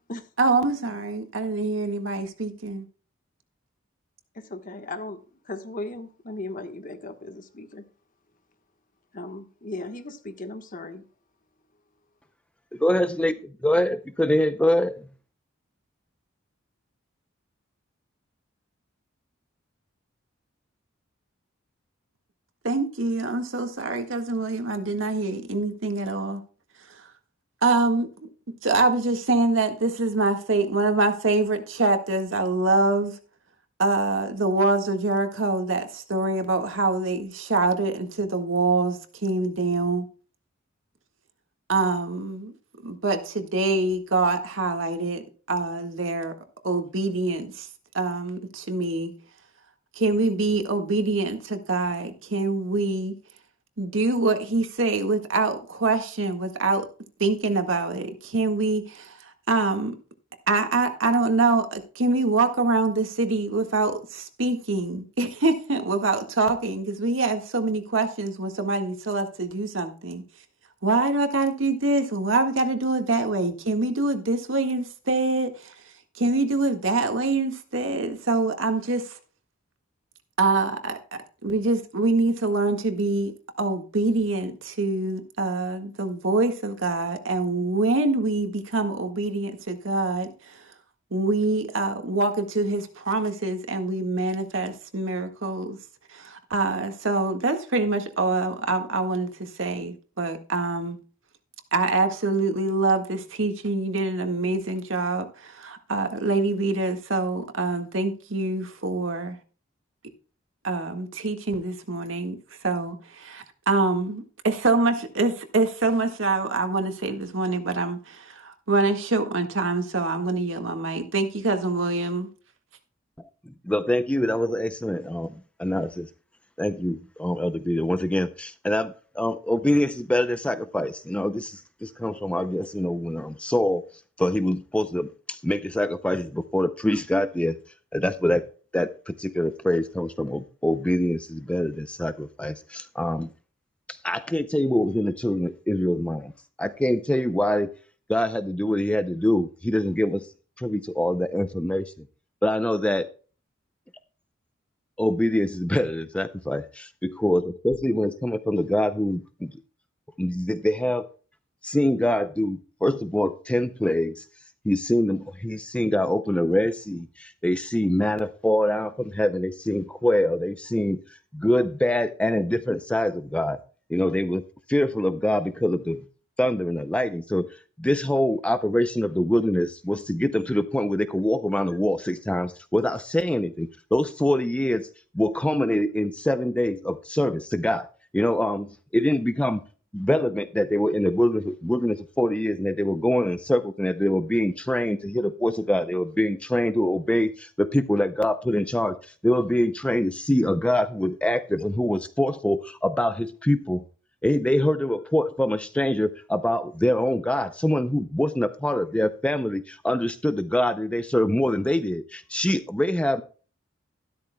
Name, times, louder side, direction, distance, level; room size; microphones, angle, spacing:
voice 1, 0.4-2.8 22.6-26.4 27.6-28.3 28.6-33.2 33.8-40.0 41.7-42.5 42.8-46.3 46.6-47.7 47.9-49.1 49.9-53.2 53.8-56.9 57.2-59.2 59.5-60.0 60.5-70.2 70.8-75.7 76.2-79.1 80.4-90.3 91.1-95.8 96.1-101.0 101.7-109.3 110.6-112.4 112.6-122.3, right 3 dB, 80° right, 1.7 m, -25 dB
voice 2, 4.3-7.8 9.1-11.0, left 2 dB, 45° left, 1.3 m, -37 dB
voice 3, 12.8-13.4 13.6-15.1 123.6-125.3 125.6-126.1 126.6-133.8 134.2-137.6 137.9-138.4 138.7-143.3 143.9-146.3 146.6-147.7 148.1-150.3 150.6-151.9 152.4-153.1 155.0-159.5 160.2-161.1 161.6-164.2 164.6-171.0 171.3-173.6 173.9-176.0 176.4-177.5 177.8-184.9 185.1-188.7 188.9-189.6 189.9-203.8 204.2-213.2, left 1 dB, 5° left, 0.5 m, -24 dB
13.5 x 12.5 x 2.2 m
head